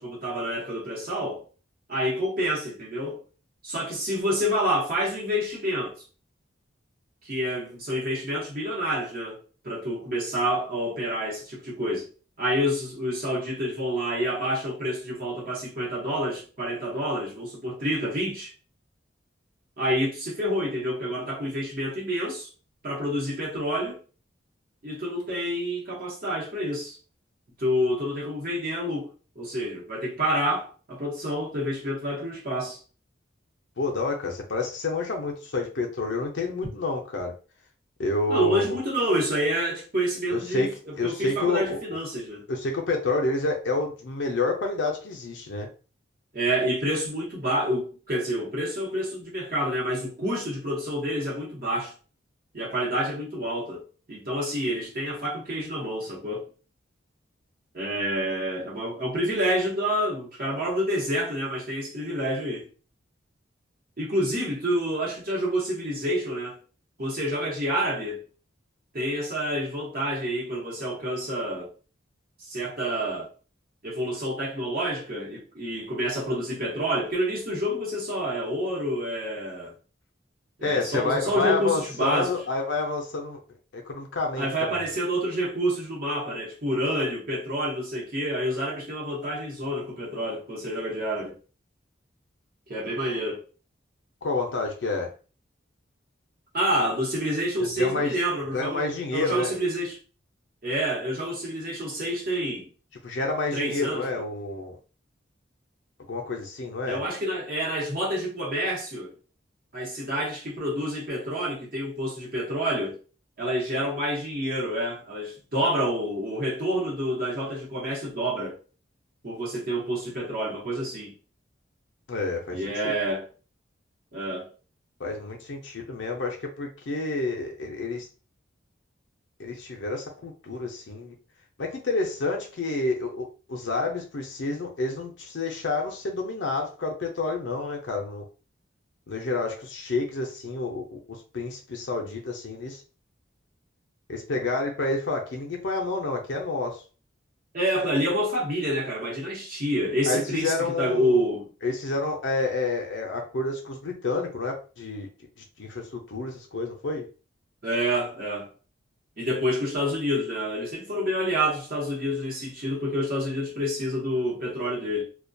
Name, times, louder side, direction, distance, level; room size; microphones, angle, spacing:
voice 1, 0.0-1.4 1.9-3.2 3.6-6.0 7.2-12.1 12.4-18.5 19.8-22.5 22.8-24.0 24.8-27.0 27.6-29.1 29.4-32.8 38.3-42.4 46.3-51.9 52.5-53.8 54.1-56.5 57.7-62.7 64.0-66.6 67.0-68.2 68.9-71.7 72.4-73.3 73.8-79.7 80.6-82.3 84.4-91.4 92.7-93.4 96.5-100.0 100.6-102.7 103.5-104.1 106.9-109.1 109.7-113.0 113.4-118.6 119.2-121.1 122.5-123.3 124.1-124.5 147.5-151.5 157.6-158.5 159.2-165.0, equal, 50° right, 0.9 m, -28 dB
voice 2, 33.8-37.3 38.0-38.6 40.3-40.7 41.0-41.8 42.5-45.7 80.6-83.4 83.7-84.7 94.2-95.1 97.6-98.1 98.5-99.6 103.0-104.8 106.1-107.0 122.1-122.9 125.0-128.1 129.4-131.1 131.6-138.3 139.1-142.8 144.1-146.8 150.1-151.2 151.6-155.1 155.4-157.0, left 3 dB, 65° left, 0.5 m, -29 dB
2.3 x 2.1 x 2.5 m
head